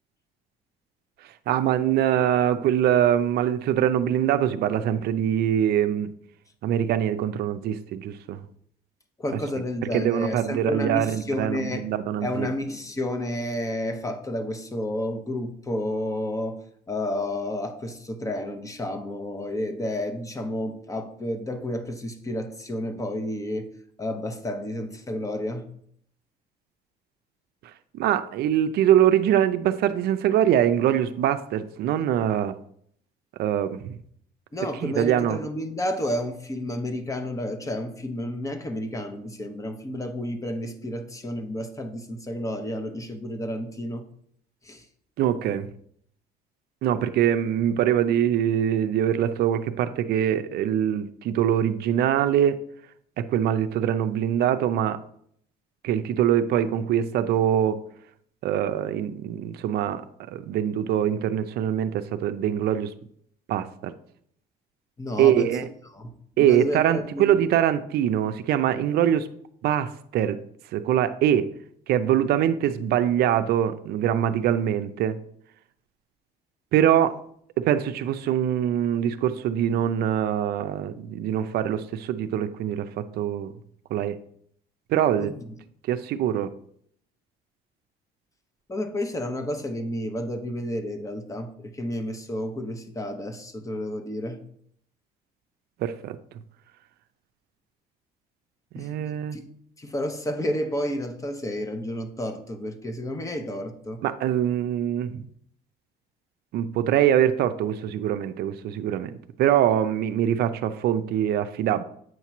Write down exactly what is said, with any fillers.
Ah, ma in eh, quel eh, maledetto treno blindato si parla sempre di ehm, americani contro nazisti, giusto? Eh Qualcosa sì, del perché devono genere. È far sempre una deragliare il treno missione, blindato è una nazista. missione fatta da questo gruppo eh, a questo treno, diciamo, ed è, diciamo, ha- da cui ha preso ispirazione poi eh, Bastardi senza gloria. Ma il titolo originale di Bastardi senza gloria è Inglorious Bastards, non... eh, eh, No, perché in quel maledetto treno italiano... blindato è un film americano, da- cioè è un film non neanche americano, mi sembra, è un film da cui prende ispirazione Bastardi senza gloria, lo dice pure Tarantino. Ok. No, perché mi pareva di, di aver letto da qualche parte che il titolo originale è quel maledetto treno blindato, ma che il titolo poi con cui è stato eh, in- insomma eh, venduto internazionalmente è stato The Inglourious Basterds. No, penso di E, no. e Dovrebbe Taranti- quello di proprio... Tarantino si chiama Inglourious Basterds con la E, che è volutamente sbagliato grammaticalmente. Però penso ci fosse un discorso di non, eh, di non fare lo stesso titolo e quindi l'ha fatto con la E. Però eh, Oddio. ti, ti assicuro, Vabbè, poi sarà una cosa che mi vado a rivedere in realtà, perché mi hai messo curiosità adesso, te lo devo dire. perfetto. Eh, Ti, ti farò sapere poi in realtà se hai ragione o torto, perché secondo me hai torto. ma ehm, potrei aver torto, questo sicuramente, questo sicuramente. Però mi, mi rifaccio a fonti affidabili.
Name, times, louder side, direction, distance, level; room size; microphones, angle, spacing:
voice 1, 1.5-6.1 6.6-8.4 9.9-12.5 27.9-32.6 33.4-34.0 34.8-35.4 45.2-45.7 46.8-52.6 53.2-55.0 55.8-57.8 58.4-60.0 60.3-62.9 63.5-63.9 65.2-65.7 66.4-69.3 69.6-70.4 70.7-71.5 71.9-75.2 76.7-77.2 77.6-83.5 83.9-84.2 84.9-85.3 85.9-86.5 95.8-96.2 98.7-99.4 104.0-105.3 106.5-111.8, right 10 dB, 70° right, 0.5 m, -23 dB
voice 2, 9.2-11.9 12.2-25.7 34.5-44.1 44.6-44.9 65.0-65.6 65.9-67.4 85.2-85.5 88.7-94.4 98.7-99.1 99.3-99.5 99.8-104.0, left 1 dB, 20° left, 0.9 m, -31 dB
7.8 x 2.9 x 5.9 m
cardioid pair, 110°, 17 cm